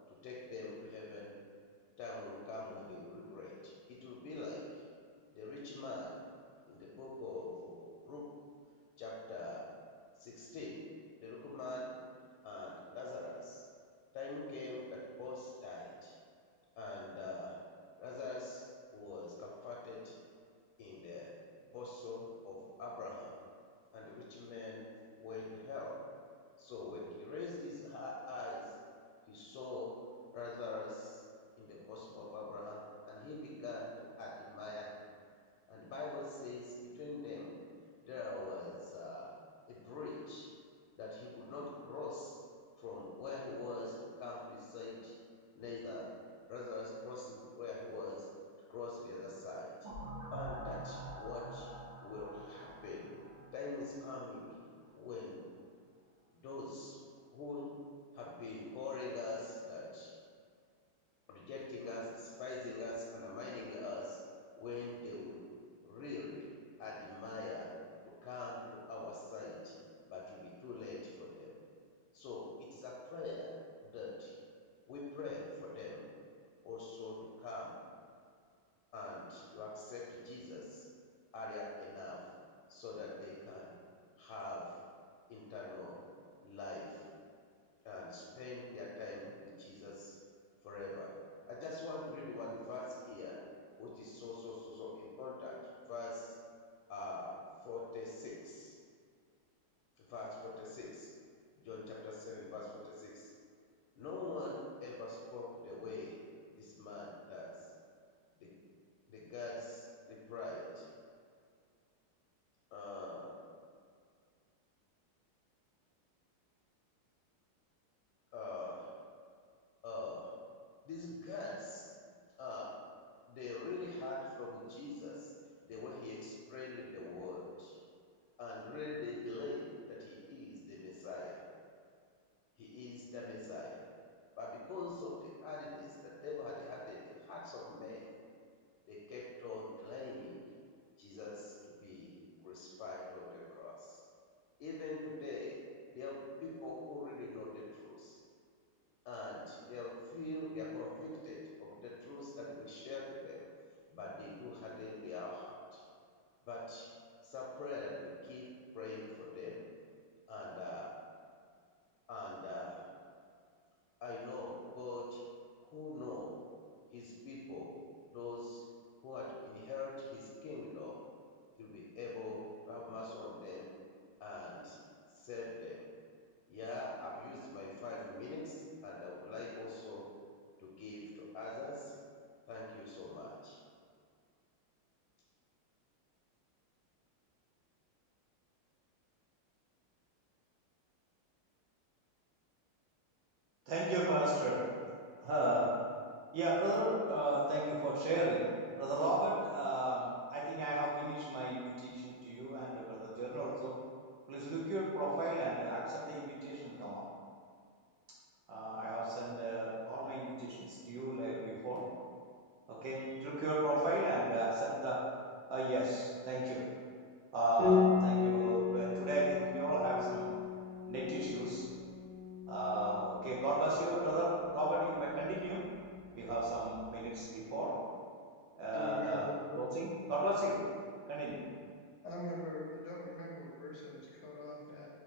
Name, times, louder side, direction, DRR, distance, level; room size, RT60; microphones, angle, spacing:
voice 1, 0.1-1.4 2.0-4.9 5.3-6.2 6.7-8.3 9.0-9.7 10.2-10.9 11.2-12.0 12.4-13.6 14.1-16.1 16.8-17.6 18.0-20.2 20.8-21.4 21.7-23.4 23.9-24.9 25.2-26.0 26.6-28.8 29.3-30.0 30.3-31.2 31.6-35.1 35.7-37.6 38.0-39.3 39.7-40.5 41.0-42.4 42.8-45.2 45.6-46.1 46.5-48.3 48.7-49.9 50.3-51.7 52.0-53.1 53.5-54.6 54.9-55.4 56.3-57.0 57.3-57.8 58.1-60.2 61.3-64.2 64.6-65.5 65.8-66.5 66.8-67.7 68.0-69.7 70.1-71.6 72.1-73.6 73.8-74.4 74.9-76.1 76.6-77.8 78.9-80.9 81.3-82.3 82.7-83.8 84.2-84.8 85.3-86.0 86.4-87.1 87.8-90.2 90.6-91.1 91.5-93.4 93.8-95.6 95.9-96.4 96.9-97.4 97.6-98.8 100.0-101.1 101.6-103.3 104.0-106.2 106.5-107.7 108.4-108.6 109.1-110.9 112.7-113.4 118.3-118.9 119.8-120.3 120.9-121.9 122.4-122.8 123.3-125.3 125.6-127.8 128.4-131.4 132.6-133.8 134.4-138.2 138.9-140.4 141.0-142.1 142.4-144.0 144.6-145.6 145.9-148.2 149.0-153.5 153.9-155.8 156.4-156.9 157.2-159.6 160.3-160.9 162.1-162.8 164.0-165.2 165.6-166.4 166.9-167.8 168.1-168.6 169.0-171.0 171.6-173.7 174.2-174.8 175.1-175.9 176.5-180.1 180.6-181.9 182.5-183.6, left 3 dB, 85° left, -4 dB, 1.5 m, -45 dB
sound 1, 49.8-54.5, right 1 dB, 30° right, 1.0 m, -47 dB
voice 2, 193.7-194.6 195.2-195.7 196.3-198.4 198.8-203.7 204.3-207.0 208.5-211.8 212.7-215.0 215.5-216.6 217.3-220.3 220.9-221.7 222.5-225.6 226.1-227.7 228.6-229.2 229.6-230.6 231.1-231.4, right 1 dB, 70° right, -5 dB, 1.2 m, -35 dB
Piano, 217.6-226.9, left 6 dB, 45° left, 0.7 m, -36 dB
voice 3, 228.7-229.7 232.0-234.9, left 1 dB, 65° left, -2 dB, 1.1 m, -43 dB
3.9 x 2.8 x 3.6 m, 2.1 s
omnidirectional pair, 2.4 m